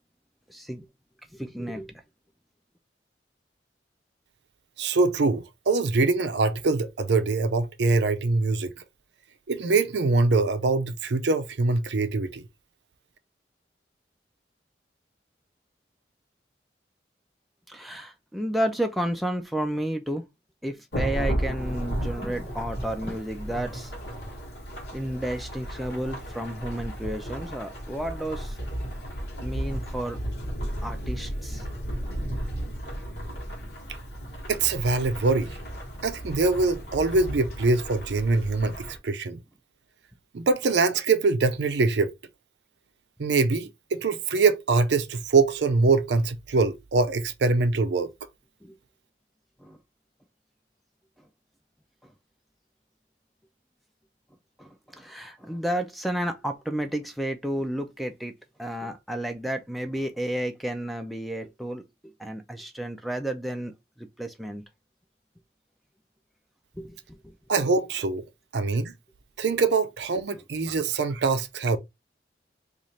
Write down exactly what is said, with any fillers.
significant. So true. I was reading an article the other day about A I writing music. It made me wonder about the future of human creativity. That's a concern for me too. If A I can generate art or music that's indistinguishable from human creations, uh, what does mean for artists? It's a valid worry. I think there will always be a place for genuine human expression. But the landscape will definitely shift. Maybe it will free up artists to focus on more conceptual or experimental work. That's an, an optimistic way to look at it. Uh, I like that. Maybe A I can uh, be a tool and assistant rather than replacement. I hope so. I mean, think about how much easier some tasks have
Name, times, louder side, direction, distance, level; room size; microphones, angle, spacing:
voice 1, 0.5-0.9 1.3-1.9 17.7-20.2 20.6-23.9 24.9-28.6 29.4-30.2 30.8-31.7 48.6-48.8 49.6-49.8 52.0-52.1 54.6-58.3 58.6-61.8 62.2-63.7 64.0-64.6 66.8-67.0 67.2-67.3, right 1 dB, ahead, 0.3 m, -31 dB
voice 2, 4.8-8.7 9.5-12.4 34.5-35.6 36.0-39.4 40.3-42.1 43.2-48.1 67.5-68.2 68.5-68.9 69.4-71.8, right 3 dB, 70° right, 0.5 m, -23 dB
Thunderstorm / Rain, 20.9-39.0, equal, 60° left, 1.2 m, -34 dB
3.1 x 2.4 x 4.0 m
head